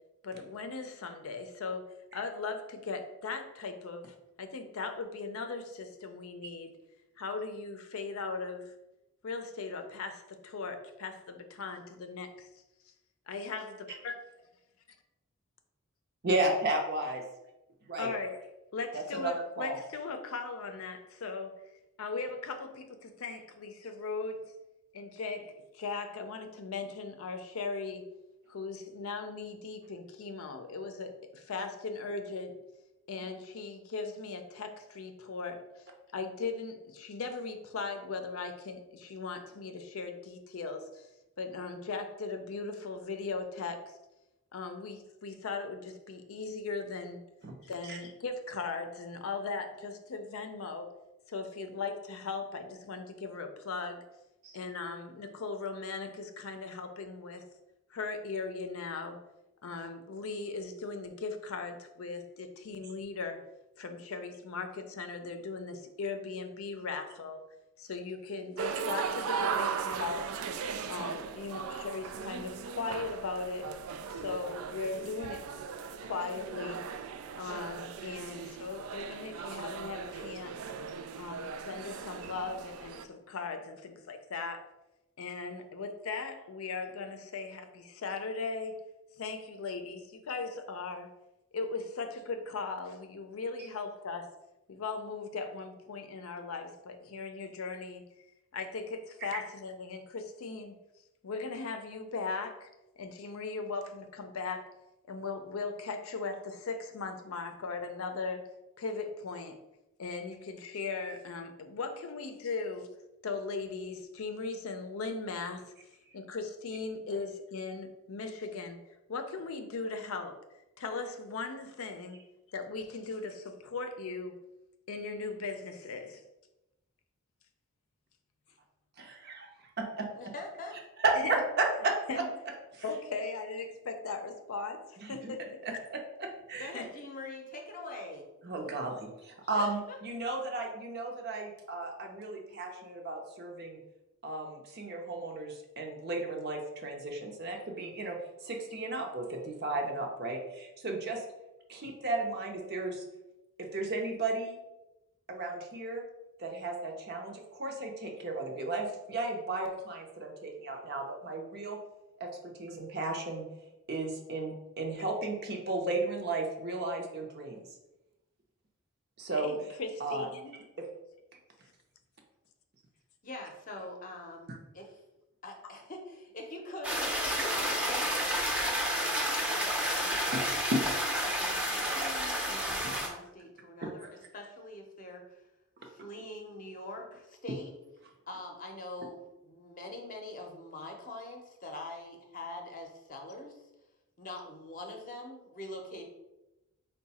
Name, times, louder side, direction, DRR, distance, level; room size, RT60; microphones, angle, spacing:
voice 1, 0.2-6.8 7.2-8.7 9.2-12.5 13.3-13.7 14.0-14.1 18.0-18.4 18.7-21.5 22.0-24.4 24.9-28.0 28.5-32.5 33.1-35.8 36.1-41.1 41.4-44.0 44.5-47.2 47.6-50.9 51.3-54.0 54.5-57.5 57.9-59.2 59.6-63.4 63.8-67.4 67.8-70.3 70.9-73.7 74.1-75.6 75.9-76.8 77.4-80.5 81.2-84.6 85.2-88.8 89.2-91.1 91.5-94.3 94.7-98.0 98.5-100.8 101.2-102.7 103.0-104.7 105.1-108.4 108.8-109.5 110.0-112.9 113.2-115.7 116.1-118.8 119.1-120.4 120.8-122.2 122.5-124.4 124.9-126.2 131.2-131.4 132.1-132.3 132.8-135.6 136.7-136.9 169.3-170.6, left 4 dB, 75° left, 7 dB, 0.5 m, -38 dB
voice 2, 16.2-17.2 17.9-18.1 18.9-19.3 19.6-19.8 47.4-47.5 47.8-48.0 54.4-54.6 99.3-99.4 129.0-129.5 129.8-130.1 131.0-132.2 132.7-132.8 135.0-135.3 135.6-136.7 138.4-143.8 144.2-148.2 148.4-151.2 151.7-153.0 153.6-154.6 155.3-156.0 156.4-161.8 162.2-163.4 163.9-167.6 169.2-169.5 170.0-170.3 170.8-170.9 180.3-180.4 180.7-180.8 182.8-182.9 183.8-183.9, right 2 dB, 50° right, 2 dB, 0.7 m, -34 dB
sound 1, 68.6-83.0, right 6 dB, 85° right, 0.3 m, -38 dB
voice 3, 130.1-130.7 136.6-138.2 139.5-140.0 173.2-174.8 175.4-180.7 181.2-184.1 184.3-185.4 185.8-187.7 188.3-193.6 194.2-196.0, left 2 dB, 40° left, 2 dB, 0.7 m, -44 dB
sound 2, 176.8-183.1, equal, 5° right, 0.6 m, -30 dB
4.6 x 2.2 x 4.1 m, 0.96 s
head